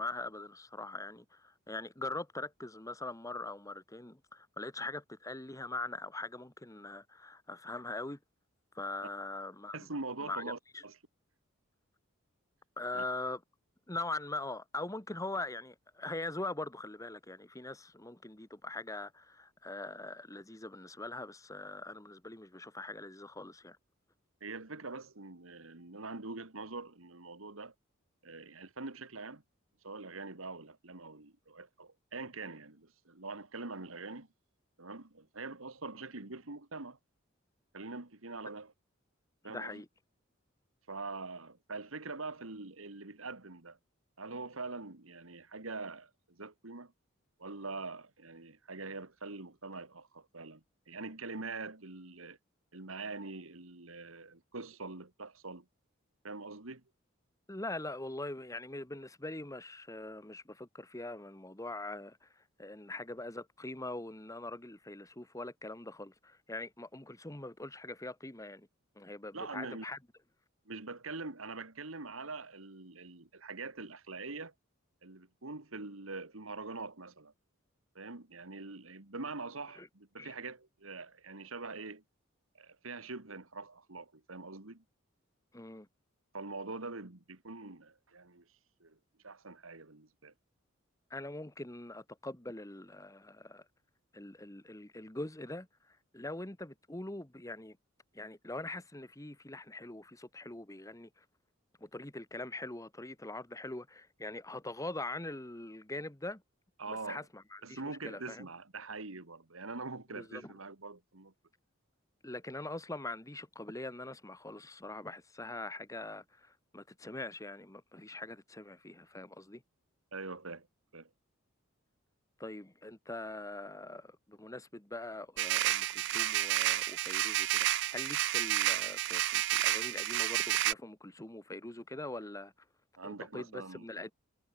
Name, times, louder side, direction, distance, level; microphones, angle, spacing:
voice 1, 0.0-8.2 8.7-9.8 10.2-10.8 12.8-13.4 13.9-23.8 39.4-39.9 57.5-62.3 62.6-68.7 68.9-70.0 79.8-79.9 80.2-80.3 85.5-85.9 91.1-93.6 94.1-97.8 98.1-101.2 101.8-106.4 106.9-108.4 110.1-110.5 112.2-119.6 122.4-132.5 133.0-134.1, left 2 dB, 15° left, 1.5 m, -42 dB
voice 2, 9.7-11.0 12.9-13.0 24.4-27.7 28.2-29.4 29.8-34.3 34.8-37.0 37.7-38.7 39.4-39.8 40.9-43.8 44.2-46.9 47.4-52.4 52.7-55.7 56.2-56.8 69.3-69.8 70.7-74.5 75.0-77.3 77.9-82.0 82.5-84.8 86.3-88.5 88.8-89.0 89.2-90.3 106.8-107.3 107.6-111.3 120.1-120.7 120.9-121.1 133.0-133.9, right 3 dB, 80° right, 2.2 m, -44 dB
sound 1, 125.4-130.7, right 14 dB, 60° right, 0.5 m, -30 dB
head